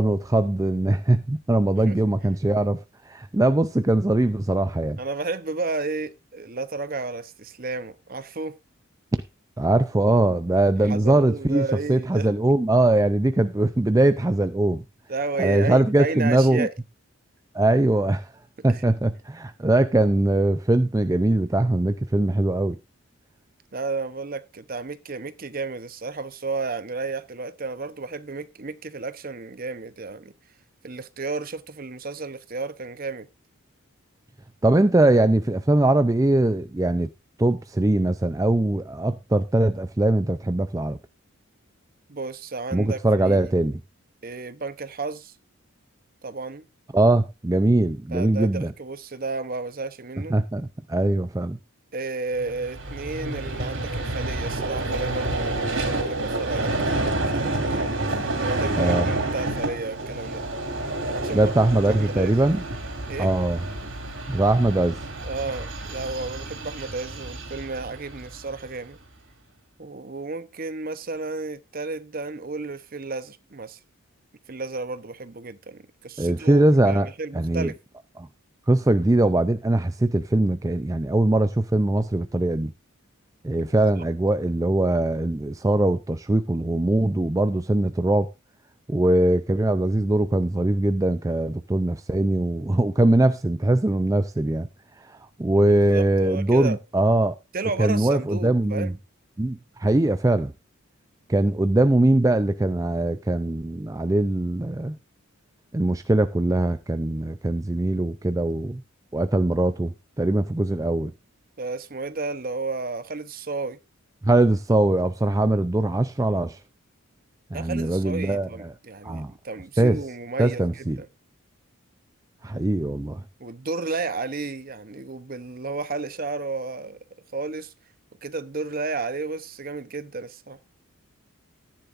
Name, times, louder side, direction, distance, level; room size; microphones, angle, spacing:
voice 1, 0.0-2.8 3.1-5.0 9.6-14.8 15.4-16.7 17.5-18.3 18.6-22.8 34.6-37.1 37.4-41.0 42.7-43.8 46.9-48.7 50.3-51.6 58.8-59.1 61.3-62.6 63.2-63.6 64.3-65.0 76.2-77.7 78.2-78.3 78.7-82.7 83.4-88.3 88.9-94.7 95.0-97.3 97.8-98.9 99.4-100.5 101.3-105.0 105.7-108.8 109.1-109.9 110.2-111.1 114.2-116.6 117.5-118.7 119.0-119.3 119.8-120.0 120.4-121.0 122.4-123.2, right 1 dB, 15° right, 0.4 m, -21 dB
voice 2, 5.0-8.6 10.9-12.3 15.1-16.7 18.7-18.8 23.7-30.3 30.8-33.3 42.1-43.5 44.2-45.3 46.2-46.7 48.1-50.3 51.9-57.8 58.4-60.4 61.1-61.5 61.9-62.3 63.1-63.3 65.2-69.0 69.8-73.8 74.5-77.8 95.9-96.8 97.5-98.9 111.6-113.8 117.5-121.1 123.4-127.0 127.3-127.7 128.2-130.6, right 3 dB, 40° right, 0.8 m, -32 dB
Vehicle, 52.4-68.7, right 2 dB, 60° right, 3.8 m, -29 dB
13.5 x 10.0 x 2.5 m
head